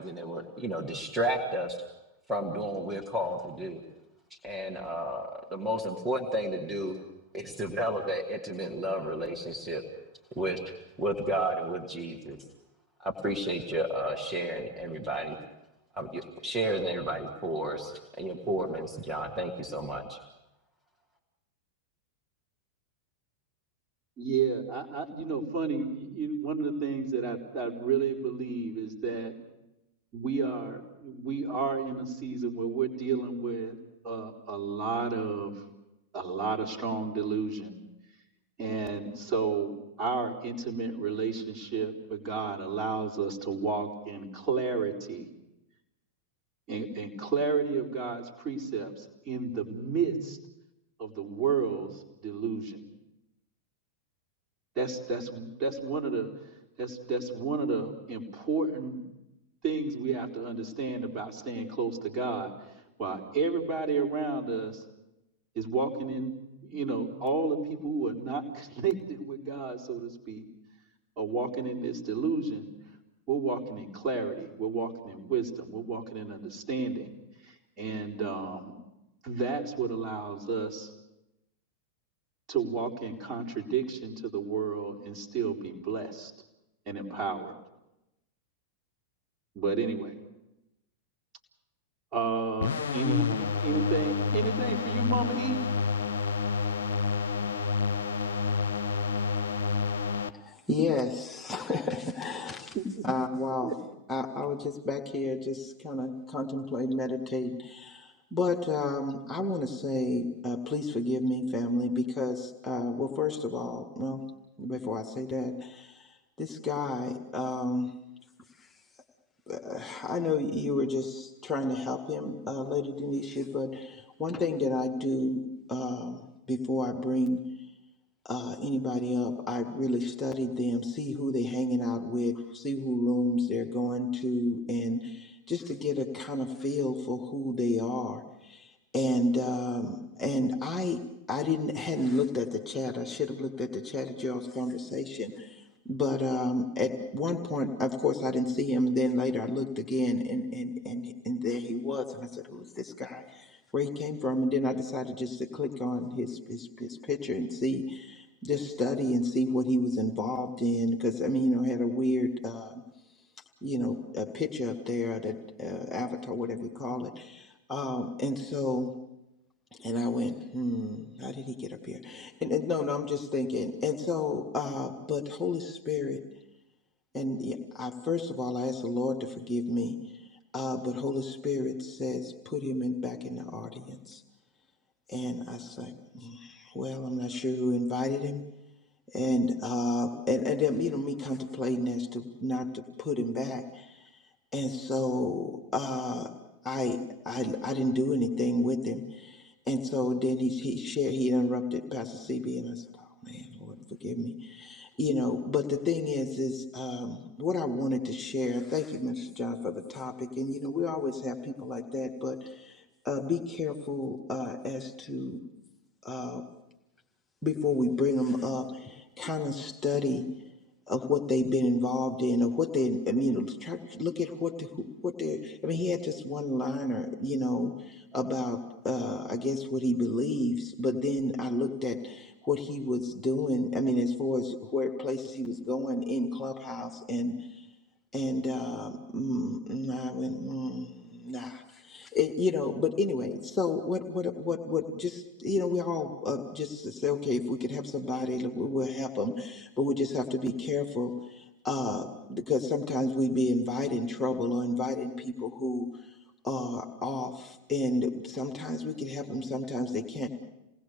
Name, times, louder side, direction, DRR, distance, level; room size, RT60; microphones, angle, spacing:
voice 1, 0.0-1.8 2.3-3.8 4.4-7.0 7.3-9.8 10.4-10.6 11.0-12.4 13.0-15.4 15.9-20.2, right 1 dB, 15° right, 1 dB, 2.6 m, -32 dB
voice 2, 24.2-29.4 30.1-33.8 34.0-35.6 36.1-37.8 38.6-45.3 46.7-50.4 51.0-52.8 54.8-56.3 56.8-59.0 59.6-64.8 65.5-66.4 66.6-70.4 71.2-72.7 73.3-77.1 77.4-78.8 79.2-80.9 82.5-86.3 86.9-87.5 89.5-90.1 92.1-95.6 102.7-103.1 103.6-103.7, right 4 dB, 35° right, -1 dB, 4.1 m, -32 dB
sound 1, 92.6-100.3, left 5 dB, 65° left, 0.7 m, -29 dB
voice 3, 100.3-102.8 103.1-103.7 104.1-114.2 114.6-117.9 119.5-125.4 125.7-126.2 126.5-127.4 128.3-162.8 163.6-168.9 169.8-176.2 177.1-180.2 180.5-184.2 185.1-188.4 189.1-194.1 194.5-196.3 196.6-197.0 197.2-215.4 216.0-216.4 217.4-220.3 220.9-228.6 228.8-237.7 238.1-255.9 256.4-260.3, left 2 dB, 15° left, 2 dB, 1.9 m, -31 dB
28.5 x 19.5 x 6.9 m, 0.92 s
figure-of-eight pair, 90°, 0 cm